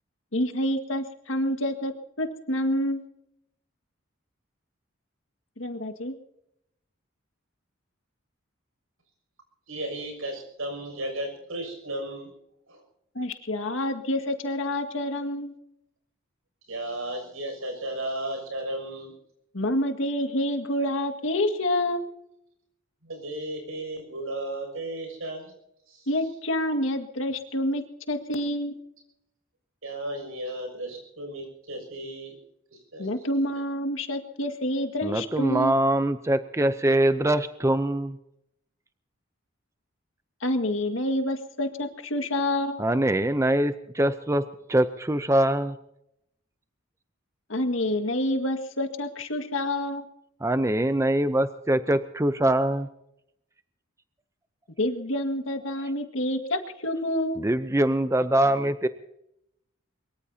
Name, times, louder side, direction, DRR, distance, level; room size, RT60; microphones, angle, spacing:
voice 1, 0.3-3.0 5.6-6.1 13.2-15.5 19.5-22.0 26.1-28.8 33.0-35.8 40.4-42.8 47.5-50.0 54.8-57.4, left 1 dB, 70° left, 6 dB, 1.8 m, -28 dB
voice 2, 9.7-12.3 12.7-12.8 16.7-19.1 23.0-25.5 25.9-26.1 29.8-32.4 32.7-33.1, right 1 dB, 85° right, 5 dB, 6.7 m, -34 dB
voice 3, 35.0-38.2 42.8-44.4 44.7-45.7 50.4-52.9 57.4-58.9, right 1 dB, 15° right, 11 dB, 0.5 m, -23 dB
23.0 x 22.5 x 2.8 m, 0.80 s
head